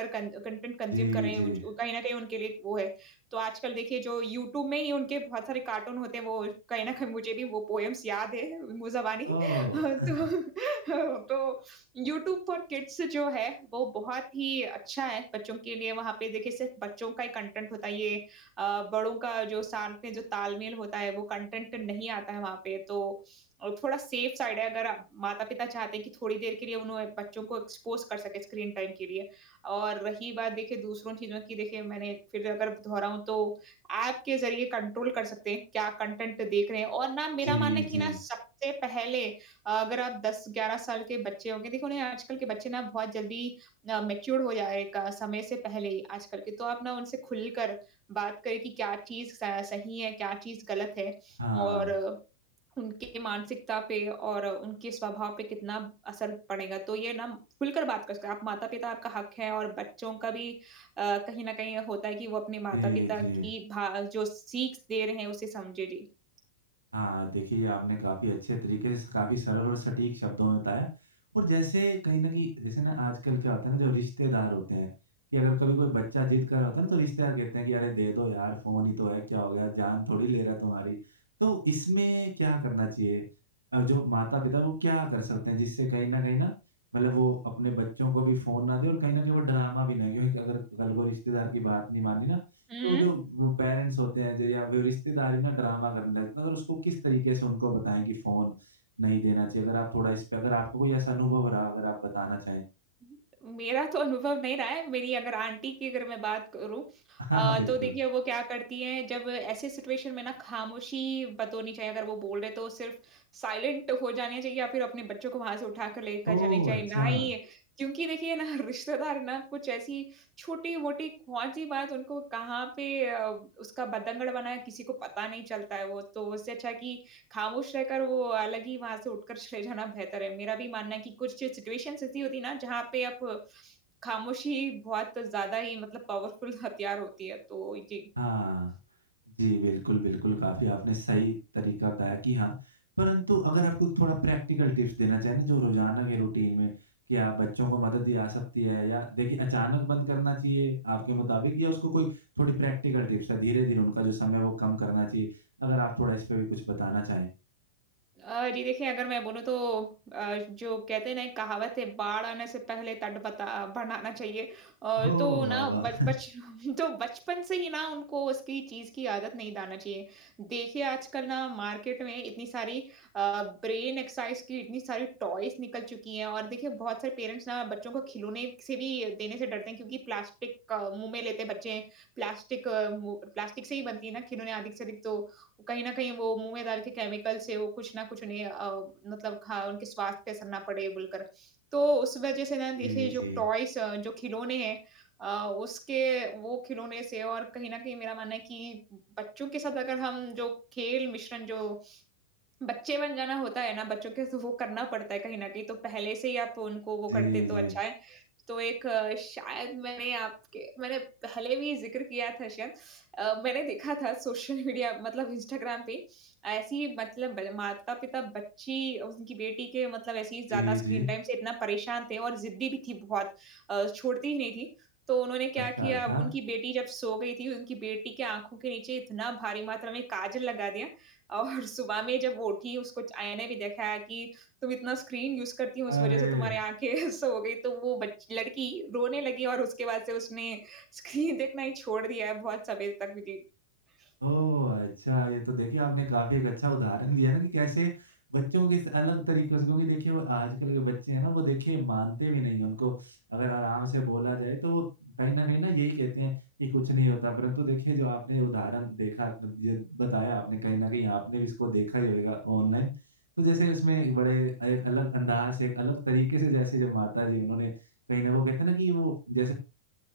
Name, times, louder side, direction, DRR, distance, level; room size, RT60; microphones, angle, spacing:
voice 1, 0.0-47.8 48.1-52.2 52.8-66.1 92.7-93.1 103.0-117.4 117.8-133.7 134.0-138.0 158.2-202.0 202.6-208.2 208.5-224.7 225.1-243.4, right 5 dB, 20° right, 1 dB, 3.5 m, -34 dB
voice 2, 0.9-1.6 9.3-10.1 37.4-38.1 51.4-51.9 62.7-63.4 66.9-70.9 71.3-74.9 75.3-81.0 81.4-83.2 83.7-86.5 86.9-92.4 92.8-98.5 99.0-102.6 107.2-107.9 116.3-117.3 138.2-138.7 139.4-142.6 143.0-146.7 147.1-152.1 152.4-155.3 155.6-157.3 165.0-166.1 192.8-193.4 207.1-207.7 220.5-221.1 225.8-226.3 235.9-236.5 244.2-247.9 248.3-256.3 256.6-262.9 263.4-267.7 268.1-269.5, right 2 dB, 80° right, 3 dB, 1.9 m, -28 dB
17.5 x 6.8 x 2.8 m, 0.26 s
figure-of-eight pair, 90°, 0 cm